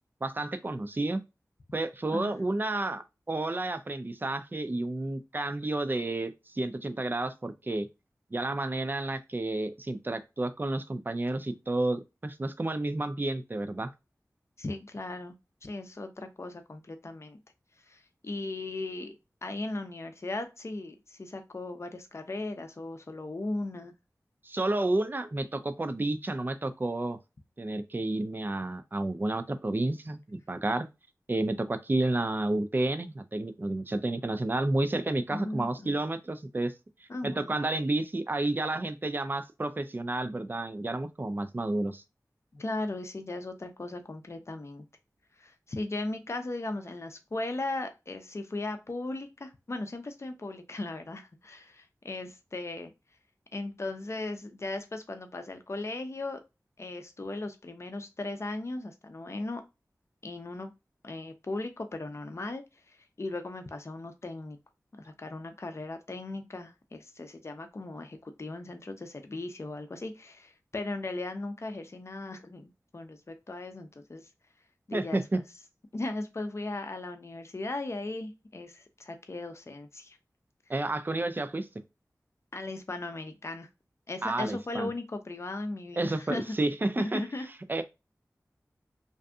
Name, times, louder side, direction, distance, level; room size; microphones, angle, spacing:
voice 1, 0.2-1.2 1.7-7.9 8.3-13.9 24.4-27.2 27.6-30.9 31.3-36.7 37.2-42.0 74.9-75.4 80.7-81.7 84.2-84.9 86.0-87.2 87.7-87.8, right 2 dB, 30° right, 0.4 m, -31 dB
voice 2, 14.6-15.3 15.6-17.4 17.9-19.2 19.4-23.9 35.3-36.0 37.1-37.5 42.5-44.8 45.4-52.9 53.5-56.4 56.8-59.6 60.2-60.7 61.0-64.6 65.0-74.3 74.9-75.4 75.9-80.2 82.5-83.7 84.1-86.5 87.0-87.5, left 2 dB, 45° left, 0.5 m, -37 dB
2.6 x 2.5 x 2.3 m
wide cardioid pair, 45°, 6 cm